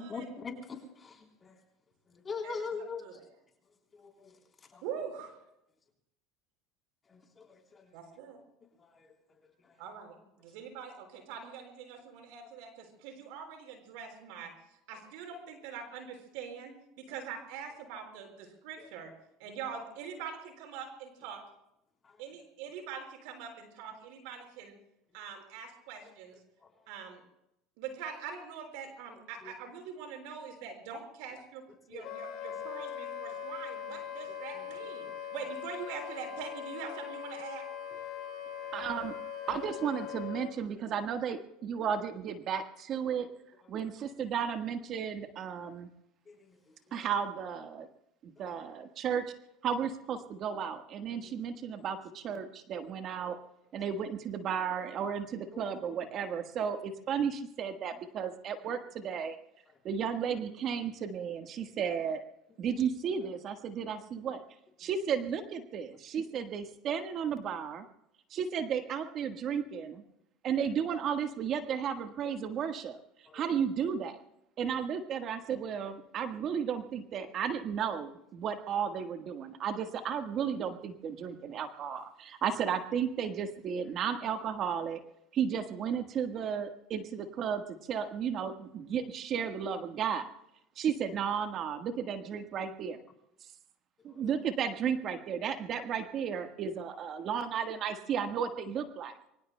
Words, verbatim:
That's good. All right. Does anybody, okay, Todd, you got anything else you want to add to that? Because because you already addressed my, I still don't think that I understand, because I asked about the, the scripture, and y'all, anybody can come up and talk. Any Anybody can come up and talk. Anybody can um, ask questions. Um, but Todd, I don't know if that, um, I, I really want to know is that don't cast your, your, your, your pearls before swine. What does that mean? Wait, before you answer that, Peggy, do you have something you want to add? Um, I just wanted to mention, because I know that you all didn't get back to it, when Sister Donna mentioned um, how the the church, how we're supposed to go out, and then she mentioned about the church that went out and they went into the bar or into the club or whatever. So it's funny she said that, because at work today, the young lady came to me and she said, "Did you see this?" I said, "Did I see what?" She said, "Look at this." She said, "They standing on the bar." She said, "They out there drinking and they doing all this, but yet they're having praise and worship. How do you do that?" And I looked at her, I said, "Well, I really don't think that," I didn't know what all they were doing. I just said, "I really don't think they're drinking alcohol." I said, "I think they just did non-alcoholic. He just went into the into the club to tell, you know, get share the love of God." She said, "No, no, look at that drink right there. Look at that drink right there. That that right there is a, a Long Island iced tea. I know what they look like."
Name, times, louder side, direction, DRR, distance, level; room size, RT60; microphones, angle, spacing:
voice 1, 0.0-1.6 2.1-3.2 3.9-4.4 4.7-4.9 7.1-7.9 8.8-9.1 9.6-9.8 14.4-14.5 17.1-17.2 18.8-18.9 19.4-19.5 22.0-22.2 26.6-26.7 29.4-29.5 31.3-31.4 31.9-32.2 33.3-33.4 34.3-34.7 37.9-38.0 38.4-38.7 43.1-43.2 43.6-43.7 46.3-47.1 48.4-48.6 51.1-51.4 55.5-55.6 64.8-64.9 73.3-73.4 83.8-83.9 94.1-94.4, left 5 dB, 30° left, 2 dB, 3.6 m, -44 dB
voice 2, 4.8-5.4 7.9-8.4 9.8-10.1 10.4-14.5 14.9-19.1 19.4-21.4 22.2-24.7 25.1-26.4 26.9-27.2 27.8-37.6, right 7 dB, 75° right, 4 dB, 5.0 m, -43 dB
Wind instrument woodwind instrument, 32.0-40.5, left 9 dB, 55° left, 6.9 m, -41 dB
voice 3, 38.7-39.1 39.5-43.3 43.7-45.9 46.9-47.9 48.2-49.2 49.6-53.4 53.7-59.4 59.8-62.2 62.6-64.4 64.8-67.8 68.3-70.0 70.4-73.0 73.3-74.2 74.6-85.0 85.3-90.2 90.8-93.0 94.0-99.1, right 7 dB, 50° right, 7 dB, 1.4 m, -34 dB
26.5 x 23.5 x 2.2 m, 0.83 s
supercardioid pair, 95°, 0 cm